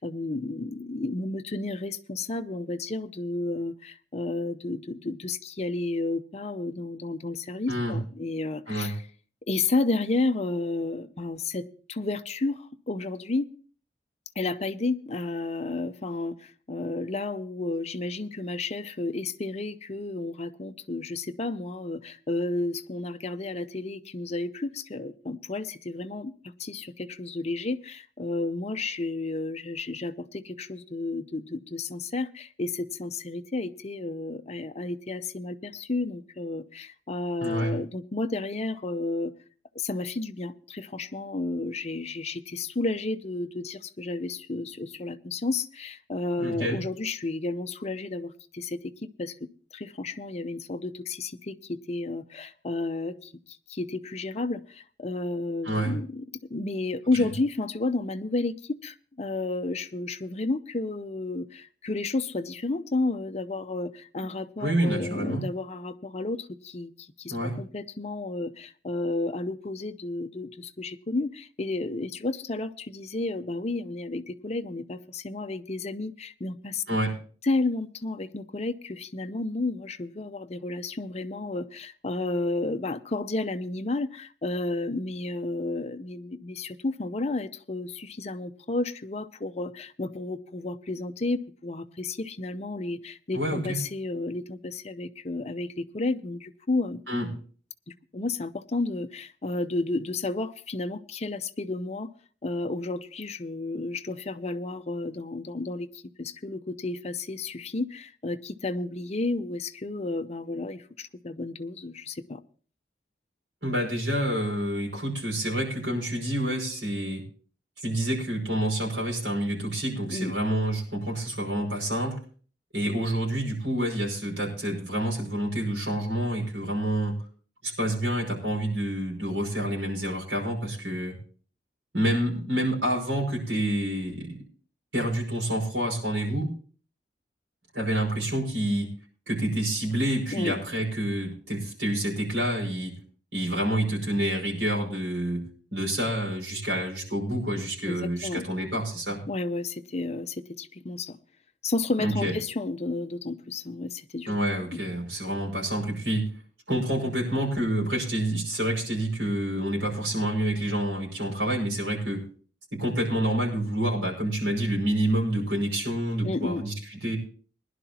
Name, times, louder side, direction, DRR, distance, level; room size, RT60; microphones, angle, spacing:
voice 1, 0.0-9.0 9.5-13.5 14.4-39.3 39.7-49.4 49.7-56.2 56.5-76.8 77.4-97.0 97.9-102.1 102.4-105.9 106.2-112.4 120.1-120.3 140.3-140.5 147.9-148.4 149.3-151.2 151.6-154.3 154.7-154.9 166.2-166.6, left 2 dB, 35° left, 8 dB, 0.6 m, -32 dB
voice 2, 7.7-8.0 8.7-8.9 37.4-37.8 46.4-46.8 55.6-55.9 57.2-57.3 64.6-65.5 67.3-67.6 76.9-77.2 93.3-93.8 97.1-97.3 113.6-117.2 117.8-122.2 122.7-127.1 127.6-131.2 131.9-134.4 134.9-136.5 137.7-138.9 139.3-143.0 143.3-149.2 152.0-152.3 154.3-156.3 156.7-162.2 162.7-167.2, right 1 dB, 85° right, -1 dB, 5.7 m, -28 dB
20.5 x 11.0 x 2.9 m, 0.42 s
head